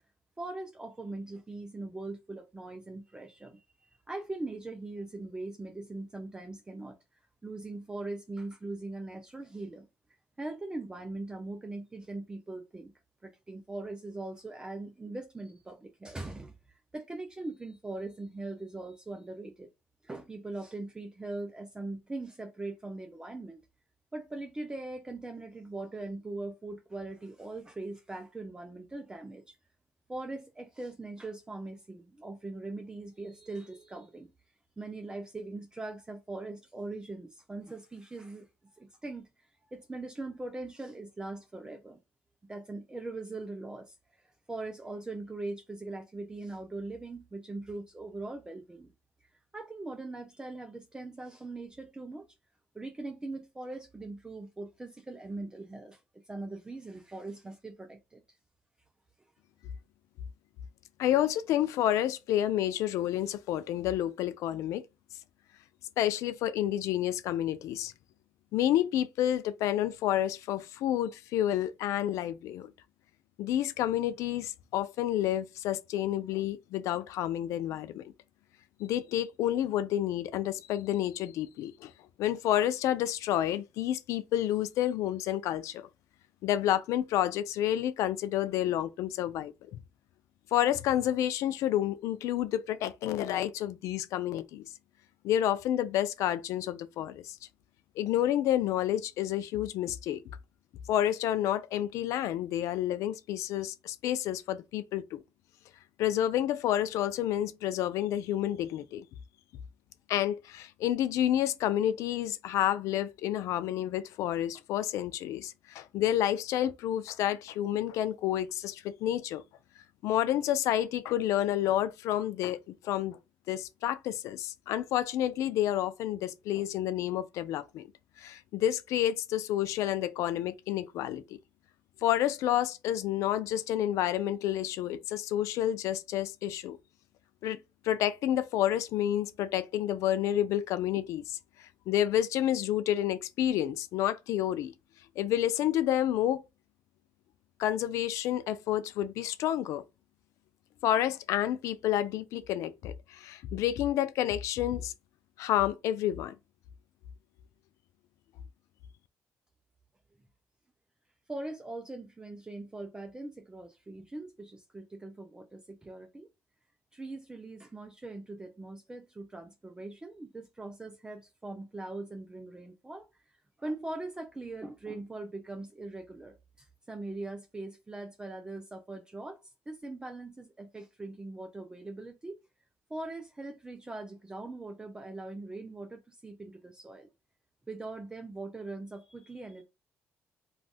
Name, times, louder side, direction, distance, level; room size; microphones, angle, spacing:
voice 1, 0.4-3.6 4.1-7.0 7.4-9.9 10.4-12.9 13.2-19.7 20.0-23.6 24.1-29.6 30.1-34.3 34.8-38.5 38.8-39.3 39.7-42.0 42.4-48.9 49.5-52.3 52.7-58.2 161.3-166.3 166.9-173.1 173.6-179.4 179.7-182.4 182.9-187.1 187.7-189.6, right 2 dB, 15° right, 0.5 m, -41 dB
voice 2, 61.0-64.8 66.0-67.9 68.5-72.7 73.4-78.1 78.8-81.9 82.2-85.9 86.4-89.8 90.5-94.6 95.2-97.4 98.0-100.2 100.9-105.2 106.0-109.0 110.1-119.4 120.0-123.2 123.5-127.9 128.2-131.4 132.0-136.8 137.4-137.6 137.8-144.7 145.2-146.4 147.6-149.8 150.8-154.9 155.4-156.3, left 12 dB, 80° left, 0.4 m, -29 dB
2.5 x 2.4 x 3.3 m
cardioid pair, 95°, 5 cm